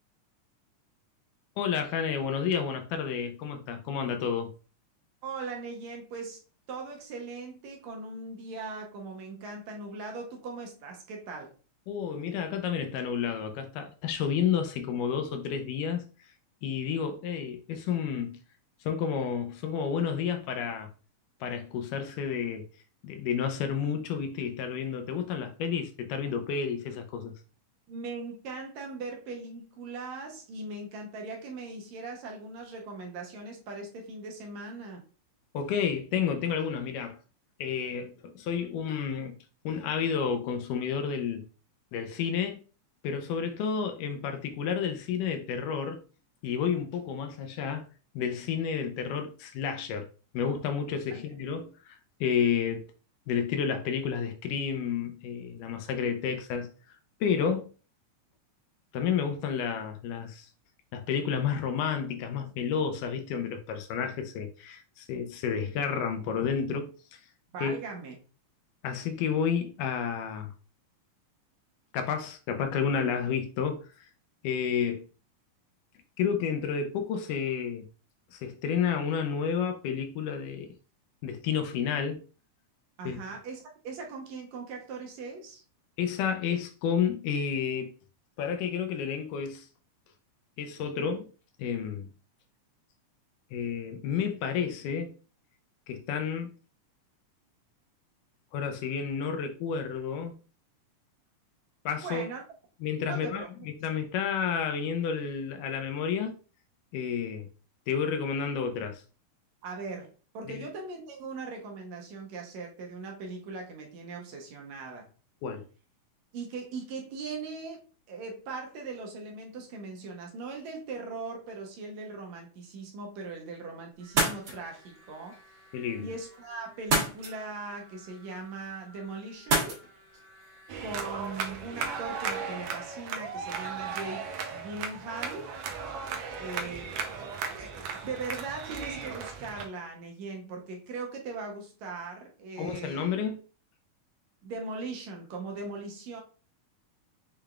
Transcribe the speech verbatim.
Hola, Jane, buenos días, buenas tardes, ¿cómo estás? ¿Cómo anda todo? Hola, Neyen, pues todo excelente, con un día como me encanta nublado. ¿Tú cómo estás? ¿Qué tal? Uy, mira, acá también está nublado, acá está, está lloviendo hace como dos o tres días y digo, hey, es un, son como, son como buenos días para, para excusarse de, de, de no hacer mucho, ¿viste? Y estar viendo, ¿te gustan las pelis? De estar viendo pelis, esas cosas. Me encantan ver películas y me encantaría que me hicieras algunas recomendaciones para este fin de semana. Ok, tengo, tengo algunas, mira, eh, soy un, un ávido consumidor del, del cine, pero sobre todo en particular del cine de terror, y voy un poco más allá del cine del terror slasher. Me gusta mucho ese género, eh, del estilo de las películas de Scream, eh, La Masacre de Texas, pero también me gustan la- las, las películas más románticas, más melosas, ¿viste? Donde los personajes se, se, se desgarran por dentro. Eh, Válgame. Así que voy a... Capaz, capaz que alguna la has visto. Eh, Creo que dentro de poco se, se estrena una nueva película de Destino Final. Eh, Ajá. ¿Esa, esa con quién, con qué actores es? Esa es con... Eh, para que creo que el elenco es, es otro. Em, eh, me parece que están, ahora si bien no recuerdo, paso, Bueno, mientras no me, te va- mientras preocupes. me está viniendo el- a la memoria, eh, te voy recomendando otras. A ver, porque yo Eh, también tengo una recomendación que hacerte de una película que me tiene obsesionada. ¿Cuál? y que, y que tiene eh, parte de los elementos que mencionas, no el del terror, pero sí el del romanticismo, pero el del romanticismo trágico. Qué Y lindo. es una película que se llama Demolition, con un actor que, que me fascina, que se llama Jake Gyllenhaal. Eh, de verdad tienes que buscarla, Neyen, porque creo que te va a gustar. ¿Cómo es el Eh, nombre? Demolition, como demolición.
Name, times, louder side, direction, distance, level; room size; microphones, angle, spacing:
voice 1, 1.6-4.5 11.9-16.0 16.6-18.4 18.8-20.9 21.4-22.7 23.0-27.3 35.5-37.2 37.6-39.4 39.6-41.4 41.9-42.6 43.0-46.0 46.4-47.9 48.1-50.1 50.3-52.9 53.3-56.7 57.2-57.7 58.9-60.5 60.9-67.2 67.6-67.8 68.8-70.5 71.9-73.9 74.4-75.1 76.2-77.9 78.3-80.7 81.2-82.2 83.0-83.2 86.0-87.9 88.4-89.7 90.6-91.3 91.6-92.1 93.5-95.1 95.9-96.5 98.5-100.3 101.9-102.2 102.8-106.4 106.9-107.5 107.9-109.0 110.5-110.7 115.4-115.6 125.7-126.1 142.6-143.4, left 7 dB, 85° left, 2.3 m, -31 dB
voice 2, 5.2-6.4 6.7-11.5 27.9-35.0 51.1-51.2 67.5-68.2 83.0-85.6 102.0-102.4 103.0-103.7 109.6-115.1 116.3-125.6 126.0-129.8 130.8-135.6 136.4-137.0 137.6-143.1 144.4-146.2, right 3 dB, 70° right, 2.0 m, -40 dB
sound 1, 124.0-132.4, right 2 dB, 55° right, 1.8 m, -34 dB
sound 2, 130.7-139.7, right 5 dB, 90° right, 1.3 m, -36 dB
6.7 x 3.4 x 2.3 m
omnidirectional pair, 3.6 m